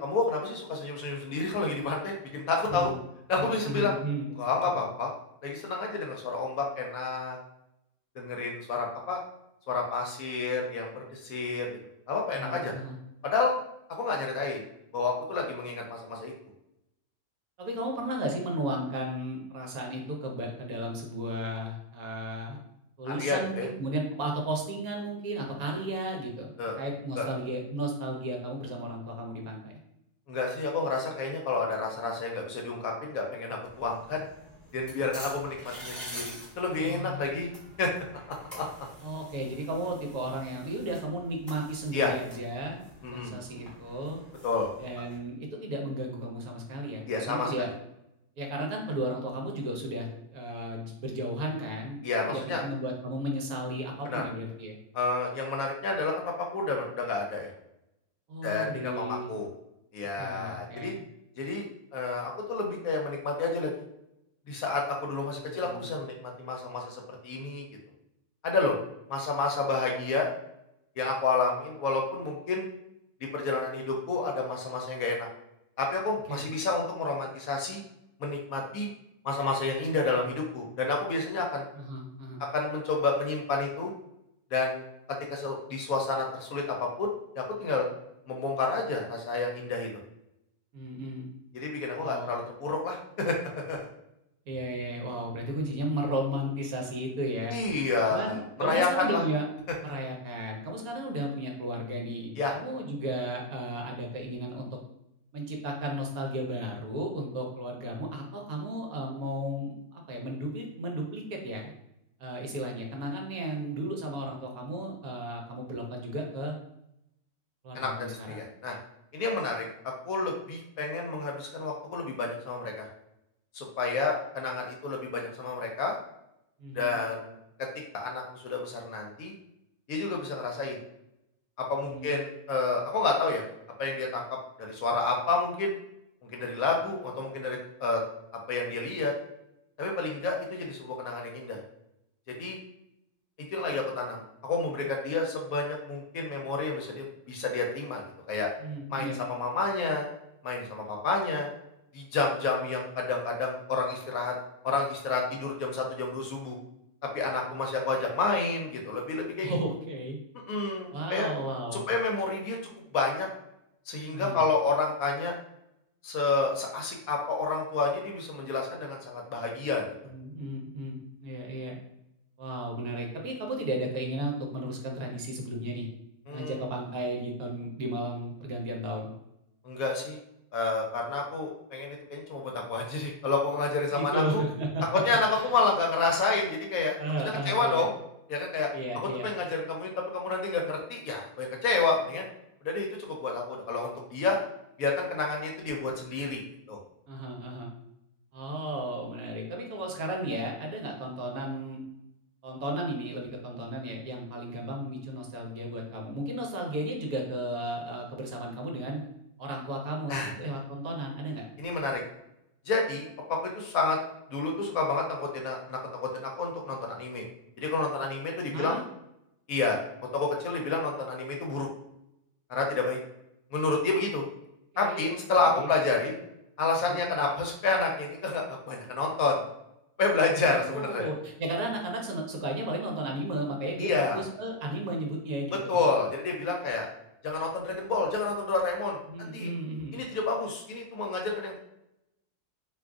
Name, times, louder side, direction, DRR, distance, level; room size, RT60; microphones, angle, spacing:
voice 1, 0.0-2.9 3.3-3.9 4.4-5.1 5.4-7.4 8.2-9.2 9.7-11.8 12.1-12.7 13.2-13.5 13.9-14.6 14.9-16.3 23.1-23.7 26.6-26.8 27.2-27.3 30.3-34.3 34.7-37.5 37.8-37.9 38.3-38.7 41.9-42.1 43.0-43.4 44.4-44.7 47.1-47.7 52.0-52.6 54.0-54.2 54.9-57.5 58.4-59.5 59.9-60.9 61.4-61.6 61.9-63.7 64.5-67.7 68.4-68.7 69.1-70.3 71.0-72.7 73.3-75.3 75.8-77.8 78.2-78.9 79.2-81.6 82.5-83.9 84.5-84.8 85.3-87.9 88.3-89.9 91.5-93.3 93.7-93.9 97.5-99.2 102.4-102.5 117.7-118.8 119.1-122.9 123.5-126.0 126.7-127.3 127.9-129.3 129.9-130.8 131.6-133.5 133.8-134.2 134.6-135.7 136.3-138.0 138.5-139.1 139.8-141.6 142.3-142.6 143.5-148.0 148.3-148.5 148.9-150.1 150.4-151.5 151.9-154.3 154.6-156.6 157.1-159.6 160.5-161.3 161.7-162.6 162.9-163.3 163.9-165.3 166.0-169.8 176.3-176.6 179.6-180.2 180.5-184.4 185.0-187.0 187.4-187.9 188.3-188.7 188.9-192.2 192.6-194.4 194.8-196.4 196.7-196.8 210.1-210.3 211.6-212.0 212.7-214.0 214.3-217.2 217.6-218.8 219.5-219.8 220.1-221.7 222.5-223.0 223.5-224.2 224.8-226.1 226.6-229.4 230.0-231.1 233.8-234.2 235.7-236.9 237.2-239.5 239.9-241.6, left 4 dB, 70° left, 1 dB, 0.9 m, -29 dB
voice 2, 3.4-4.3 12.3-13.0 17.6-22.6 23.0-29.8 36.8-37.3 39.0-42.8 43.1-44.2 44.8-47.7 48.4-50.1 50.3-52.0 52.3-54.8 58.3-59.3 60.2-61.0 65.5-65.9 76.3-76.4 81.7-82.4 90.7-91.3 92.0-92.3 94.5-97.5 98.1-99.4 99.8-104.8 105.3-111.7 112.2-116.6 117.6-118.4 126.6-126.9 131.8-132.1 148.6-149.2 159.4-160.2 160.9-161.9 164.1-164.4 170.0-171.8 172.4-175.9 176.3-179.1 183.9-185.0 185.3-185.5 187.0-187.8 188.7-189.3 197.1-197.7 198.3-201.8 202.4-209.0 209.4-211.4 218.5-218.8 224.7-225.7 226.9-227.0 230.4-235.8 239.1-240.0, right 1 dB, 70° right, 1 dB, 1.0 m, -34 dB
sound 1, 33.6-45.2, equal, ahead, 1.0 m, -47 dB
2.6 x 2.4 x 3.4 m, 0.80 s
omnidirectional pair, 1.6 m